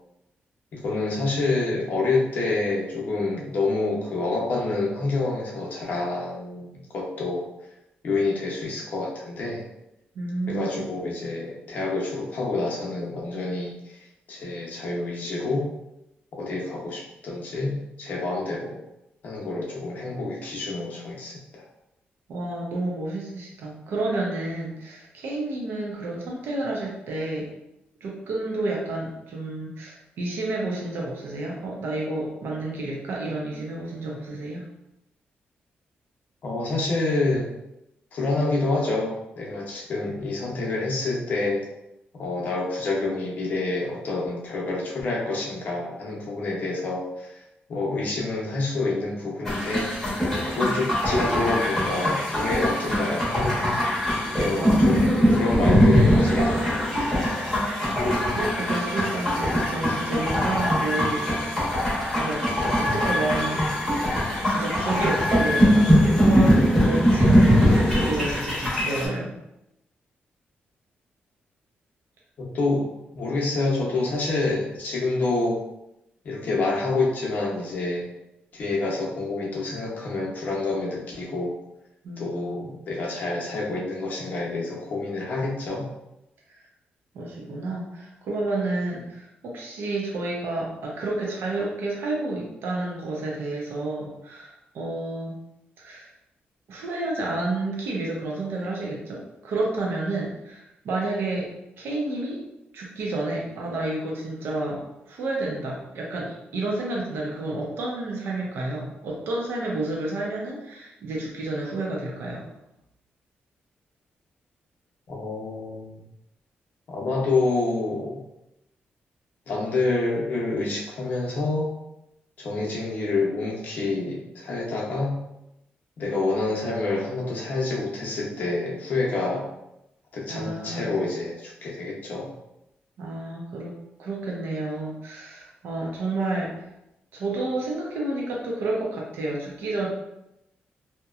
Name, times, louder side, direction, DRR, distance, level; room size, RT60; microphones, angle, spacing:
voice 1, 0.7-7.5 8.0-9.6 10.5-14.0 14.3-15.7 16.3-18.8 19.2-21.6 36.4-37.5 38.1-41.6 42.1-47.4 47.7-50.2 50.4-53.5 54.3-57.2 72.4-72.9 73.1-75.6 76.2-78.1 78.5-81.6 82.2-85.9 115.1-116.0 116.9-118.2 119.5-121.7 122.4-125.2 126.0-129.5 130.1-132.3, left 3 dB, 50° left, -3 dB, 0.7 m, -28 dB
voice 2, 10.1-10.8 22.3-27.5 28.0-34.6 54.5-55.1 58.3-61.7 62.1-62.5 62.8-63.6 64.4-69.4 82.0-82.8 87.1-95.4 95.8-96.1 96.7-101.5 101.8-102.4 102.7-112.5 130.3-131.0 133.0-136.5 137.1-139.9, right 2 dB, 75° right, -3 dB, 0.6 m, -30 dB
sound 1, 49.4-69.1, equal, 10° left, 0.8 m, -21 dB
2.8 x 2.1 x 2.3 m, 0.88 s
wide cardioid pair, 170°, 4 cm